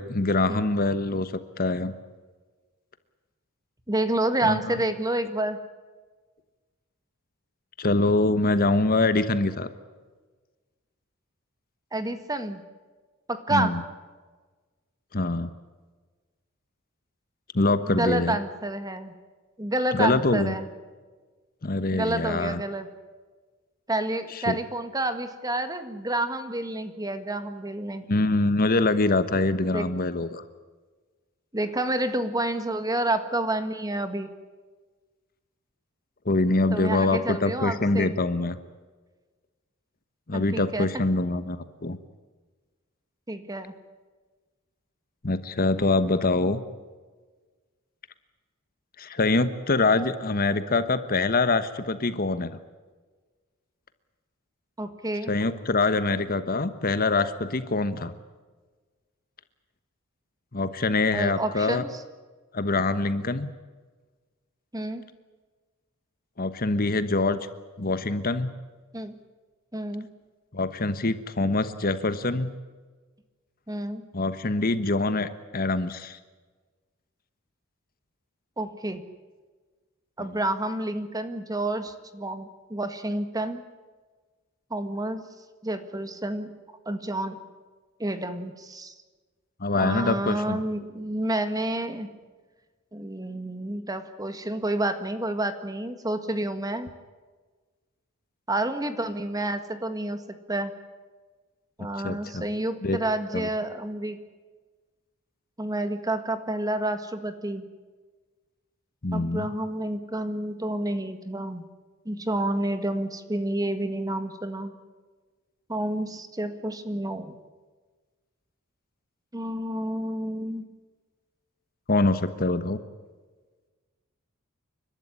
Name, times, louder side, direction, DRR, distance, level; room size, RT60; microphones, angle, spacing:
voice 1, 0.0-1.9 4.4-4.6 7.8-9.7 13.5-13.8 15.1-15.5 17.5-18.4 19.9-20.5 21.6-22.6 24.3-24.6 28.1-30.4 36.2-38.6 40.3-41.6 41.8-42.0 45.2-46.6 49.0-52.6 55.3-58.1 60.5-61.8 62.5-63.5 66.4-67.4 67.8-68.5 70.5-72.5 74.1-75.3 75.5-76.2 89.6-90.6 102.0-102.4 102.8-103.0 103.3-103.5 109.0-109.5 121.9-122.8, left 2 dB, 45° left, 12 dB, 1.2 m, -24 dB
voice 2, 3.9-5.6 11.9-12.6 13.3-13.7 17.8-19.1 19.6-20.7 21.9-22.9 23.9-28.0 29.7-29.9 31.5-34.3 36.7-38.2 40.3-40.9 43.3-43.7 54.8-55.3 61.1-62.0 64.7-65.0 68.9-69.1 69.7-70.1 73.7-74.0 78.6-79.0 80.2-83.6 84.7-85.3 85.6-86.5 86.8-87.4 88.0-88.9 89.8-92.1 92.9-96.9 98.5-100.2 100.5-100.7 101.8-104.2 105.6-107.6 109.1-111.6 112.0-114.7 115.7-117.3 119.3-120.6, right 1 dB, 15° right, 9 dB, 1.8 m, -29 dB
30.0 x 12.5 x 10.0 m, 1.4 s
head